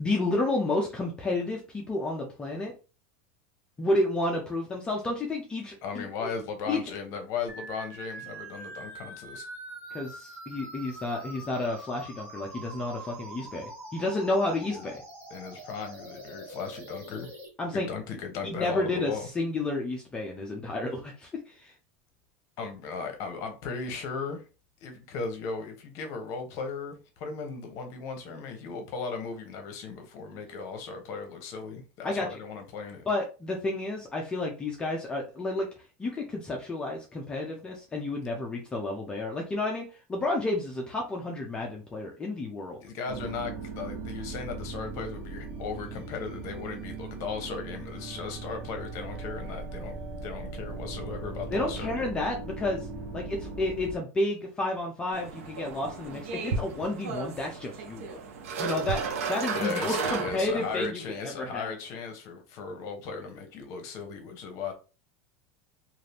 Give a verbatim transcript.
the literal most competitive people on the planet wouldn't want to prove themselves. Don't you think each... I mean, why is LeBron each, James why has LeBron James never done the dunk contest? Because he, he's not he's not a flashy dunker. Like, he doesn't know how to fucking East Bay. He doesn't know how to East Bay. In his prime, he was a very flashy dunker. I'm he saying dunked, he, could dunk he never did a singular East Bay in his entire life. I'm, uh, I'm I'm pretty sure, if, because, yo, if you give a role player, put him in the one v one tournament, he will pull out a move you've never seen before, make an all-star player look silly. That's I got why you. They don't want to play in it. But the thing is, I feel like these guys are, like, like, you could conceptualize competitiveness, and you would never reach the level they are. Like, you know what I mean? LeBron James is a top one hundred Madden player in the world. These guys are not, like, you're saying that the star players would be over-competitive. They wouldn't be. Look at the all-star game. It's just star players. They don't care in that. They don't They don't care whatsoever about the They don't care game. in that because, like, it's it, it's a big five-on-five. You could get lost in the mix. If it's a one v one, that's just you. You know, that that is the most competitive thing you can ever have. It's a higher chance for, for a role player to make you look silly, which is what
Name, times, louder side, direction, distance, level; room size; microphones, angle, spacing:
voice 1, 0.0-2.7 3.8-6.1 6.7-6.8 9.9-15.0 17.6-17.9 18.4-21.7 32.0-32.3 33.1-35.7 36.0-42.8 51.5-52.9 53.1-58.2 58.6-59.0 59.3-61.7, left 2 dB, 10° left, 0.4 m, -31 dB
voice 2, 5.8-9.5 14.6-14.9 15.3-17.3 17.7-19.3 22.6-24.4 24.8-33.0 42.8-50.0 50.2-52.1 59.5-64.7, left 5 dB, 40° left, 0.8 m, -37 dB
sound 1, 7.5-17.5, right 2 dB, 30° right, 1.2 m, -44 dB
sound 2, 43.1-54.0, right 3 dB, 50° right, 0.8 m, -39 dB
sound 3, 55.1-60.9, right 4 dB, 85° right, 0.7 m, -34 dB
2.6 x 2.4 x 3.3 m
supercardioid pair, 160°, 8 cm